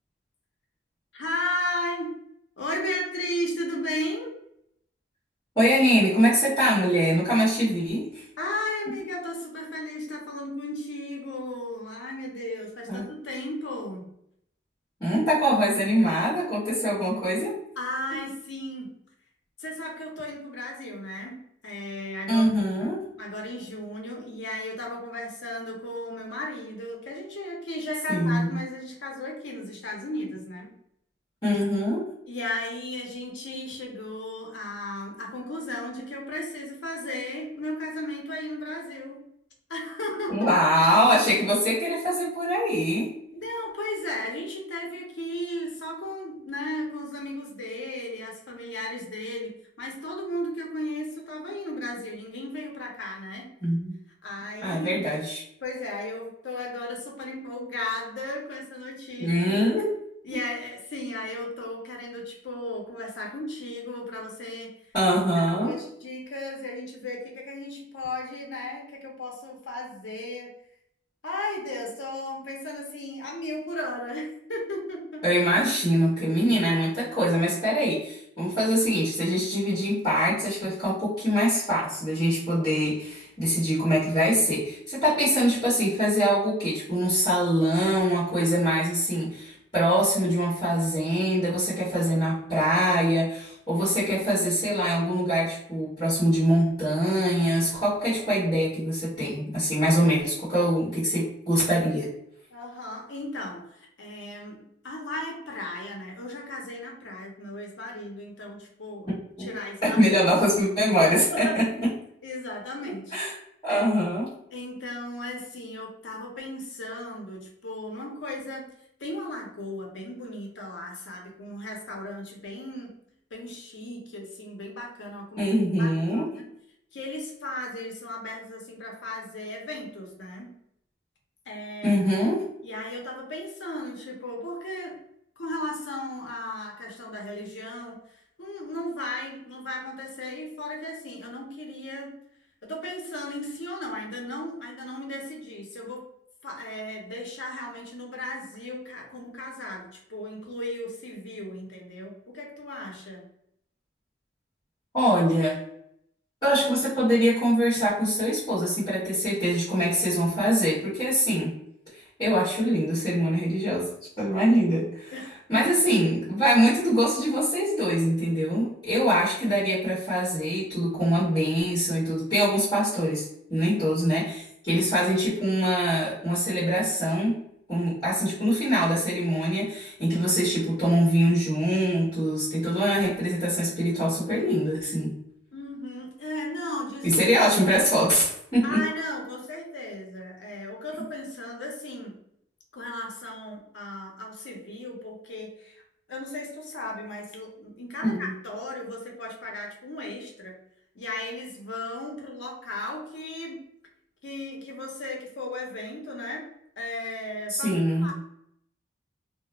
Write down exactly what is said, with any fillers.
Hi! Oi, Beatriz, tudo bem? Oi, Aline, como é que você tá, mulher? Nunca mais te vi. Ai, amiga, eu tô super feliz de estar falando contigo. Ai, meu Deus, faz tanto tempo. Hum, tá com a voz animada? Aconteceu alguma coisa? Ai, sim. Você sabe que eu tô indo pro Brasil, né? É, agora, Uhum, agora em junho. E aí eu tava conversando com o meu marido, que a gente aqui já é casado, sim. mas a gente casou aqui nos Estados Unidos, né? Uhum, E aí a gente chegou à, à conclusão de que eu preciso fazer o meu casamento aí no Brasil. uau, achei que você queria fazer por aí. Não, pois é, a gente teve aqui só com, né, com os amigos dele, as familiares dele, mas todo mundo que eu conheço estava aí no Brasil, ninguém veio para cá, né? Uhum. Ah, é Aí, verdade. pois é, aí eu tô agora super empolgada com essa notícia. Hum, E é, sim, aí eu tô querendo, tipo, conversar contigo para você dar aham, algumas dicas e a gente ver aqui o que é que a gente pode, né? O que é que eu posso fazer. Ai, Deus, tô pensando assim, a mil por hora. eu imagino que, menina, é muita coisa, mas peraí. Vamos fazer o seguinte, se a gente dividir em partes, acho que vai ficar um pouquinho mais fácil da gente poder decidir como é que vai ser. Você tá pensando, tipo assim, fazer algo o quê? Tipo um salão, uma coisa mais assim, próximo de uma fazenda? Você quer fazer na praia? Ou você quer fazer, sei lá, em algum lugar, tipo, próximo de montanhas? Qual que é, tipo, a ideia que você tem? Assim, mais ou menos, qual que é o, o que que você gostaria? Aham. Então, é, ah, lá é praia, né? Eu já casei na praia com meu ex-marido, então, tipo, tirar isso da Melhor frente. nossas memórias. Exatamente. É, Aham. então, assim, eu tava pensando, tipo, numa coisa. Tem uma lagoa bem bonita lá, sabe? Com um restaurante bem, bem chique, assim, bem bacana, uma comida bem Uhum. bacana. Que eles fazem, eles são abertos, assim, para fazer eventos, né? Uhum. E aí eu tava pensando, tipo, porque com relação à questão da religião, não, não vai, não vai acontecer. E fora que assim, eu não queria. Eu tô pensando em sim ou não, ainda não, ainda não me decidi se eu vou fa- é, deixar realmente no Brasil ca- como casado, tipo, incluir o civil, entendeu? O que é que tu acha? Olha, eu acho que você poderia conversar com o seu esposo, assim, para ter certeza de como é que vocês vão fazer. Porque, assim, eu acho lindo cerimônia religiosa, tipo, é mais linda. Mas, assim, vai muito do gosto de vocês dois, entendeu? Eu acho que daria para fazer e tudo com uma bênção e tudo. Tem alguns pastores, nem todos, né? Que eles fazem, tipo, uma, uma celebração, um- assim, tipo, no final da cerimônia, em que vocês, tipo, tomam vinho juntos. Tem toda uma representação espiritual super linda, assim. Uhum. É, não, E dizem. seria ótimo para as fotos. Ah, não, com certeza. É, o que eu tô pensando, assim, com relação a- ao civil, porque eu não sei se tu sabe, mas l- em cada Hum. cartório você pode pagar tipo um extra. E aí eles vão pro local que, que, que você que for o evento, né? É, fazer. Sim.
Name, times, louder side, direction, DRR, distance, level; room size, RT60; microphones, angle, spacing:
voice 1, 1.1-2.2 2.6-4.3 8.4-14.1 17.8-18.9 19.6-22.5 22.8-30.7 32.3-39.2 39.7-40.8 43.3-53.5 54.2-55.1 55.6-59.6 60.2-64.7 65.5-70.5 71.2-75.4 102.5-110.2 111.3-111.6 112.2-113.1 113.7-113.9 114.5-118.7 119.0-122.9 123.3-125.5 125.8-126.5 126.9-130.5 131.5-132.0 132.6-135.0 135.4-142.2 142.6-146.0 146.4-153.3 165.1-165.7 185.5-187.1 188.6-192.2 192.7-195.8 196.1-200.6 200.9-203.6 204.2-206.5 206.8-208.1, left 1 dB, 90° left, 0 dB, 0.6 m, -35 dB
voice 2, 5.5-8.0 12.9-13.0 15.0-17.5 22.3-23.0 28.1-28.6 31.4-32.0 40.3-43.1 53.6-53.9 54.6-55.4 59.2-59.9 64.9-65.7 75.2-102.1 109.4-109.5 109.8-111.6 113.1-113.3 113.6-114.3 125.4-126.3 131.8-132.4 154.9-155.6 156.4-161.5 162.2-163.9 164.2-165.1 165.5-173.2 173.5-177.4 177.7-185.1 187.0-188.8 198.0-198.3 207.5-208.1, equal, 25° left, -11 dB, 1.2 m, -24 dB
2.3 x 2.0 x 2.9 m, 0.72 s
head